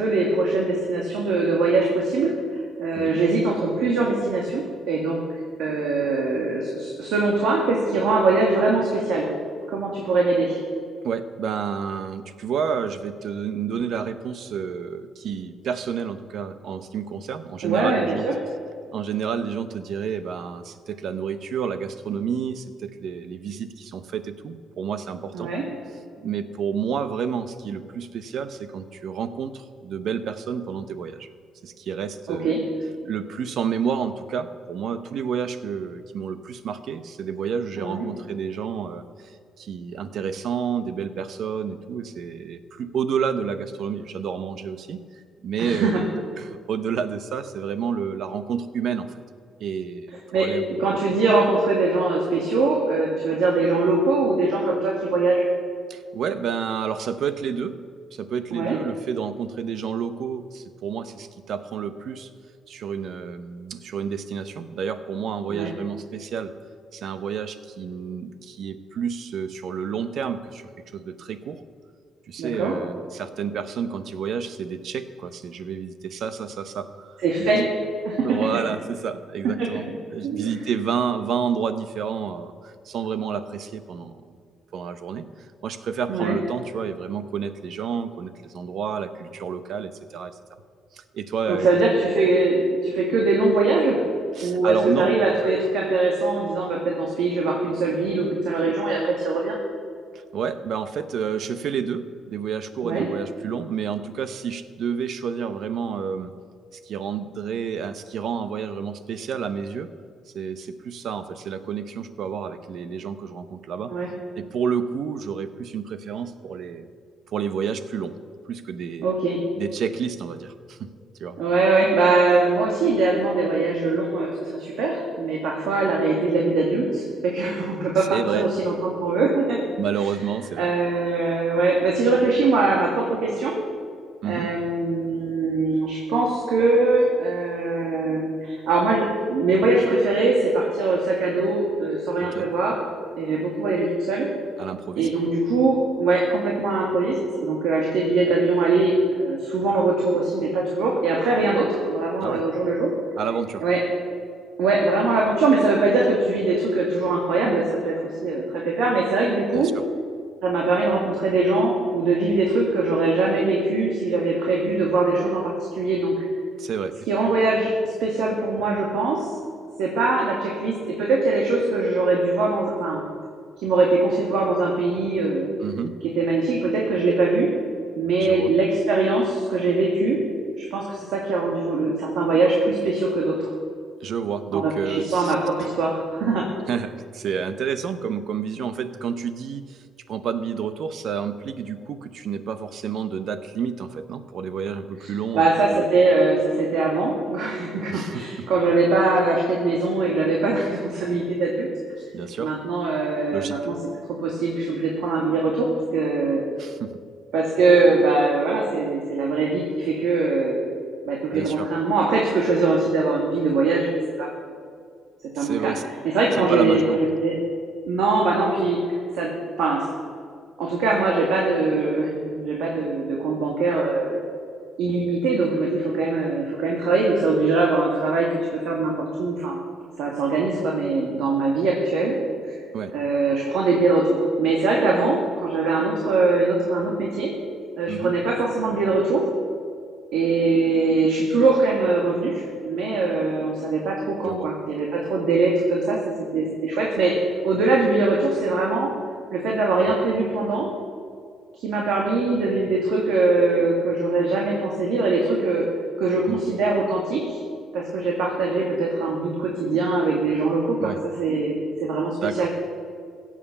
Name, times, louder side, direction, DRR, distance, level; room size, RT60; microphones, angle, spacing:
voice 1, 0.0-2.3 2.8-5.2 5.6-9.3 9.7-10.6 17.6-18.3 25.3-25.6 32.3-32.6 37.8-38.1 45.6-46.0 50.3-50.5 50.8-55.5 58.5-58.8 65.5-65.7 72.4-72.7 77.2-77.6 78.0-78.2 79.6-79.7 80.2-80.5 86.1-86.4 91.5-94.0 94.4-99.6 102.8-103.1 113.9-114.1 119.0-119.4 121.4-129.6 130.6-133.5 134.2-142.7 143.2-144.3 145.0-152.9 153.6-153.8 154.6-159.7 160.4-166.2 167.1-167.7 168.0-169.3 169.8-173.0 173.6-175.5 176.2-177.5 178.0-180.2 180.6-183.5 184.5-186.4 195.3-201.7 202.4-203.7 204.2-206.4 207.3-210.6 211.1-213.9 214.2-214.4 215.3-215.7 216.1-217.4 217.9-219.9 220.6-224.2 224.8-228.9 229.2-229.6 230.0-232.2 232.5-232.6 232.9-237.3 237.8-239.3 240.1-246.0 246.3-248.9 249.3-250.7 251.6-255.6 256.0-257.4 257.7-260.9 261.2-261.5 261.8-262.5, right 3 dB, 85° right, -1 dB, 2.0 m, -22 dB
voice 2, 11.0-18.2 18.9-25.5 26.2-31.3 31.6-32.5 33.0-39.0 39.6-45.0 45.4-46.1 46.4-49.1 49.6-50.6 55.9-57.8 58.1-62.3 62.7-66.5 66.9-71.6 72.3-77.7 78.2-84.3 84.7-85.2 85.6-90.3 90.9-91.7 94.4-95.2 100.1-106.3 106.7-109.9 110.3-114.0 114.4-116.9 117.3-118.1 118.5-119.1 119.6-120.9 121.2-121.4 128.1-128.5 129.8-130.7 134.2-134.5 142.2-142.5 144.6-145.1 152.2-152.4 153.2-153.7 159.5-159.8 166.6-166.9 175.6-176.0 178.2-178.5 184.0-185.3 186.7-189.8 190.1-195.5 195.7-195.9 197.9-198.2 202.1-202.6 203.3-203.6 206.6-207.0 211.3-211.7 215.4-215.8 216.4-217.0 232.7-233.0 237.9-238.2 244.2-244.5 249.8-250.0 256.3-256.4 260.8-261.0 262.2-262.5, right 7 dB, 70° right, 11 dB, 0.8 m, -29 dB
16.0 x 7.5 x 7.0 m, 2.1 s
cardioid pair, 90°, 0 cm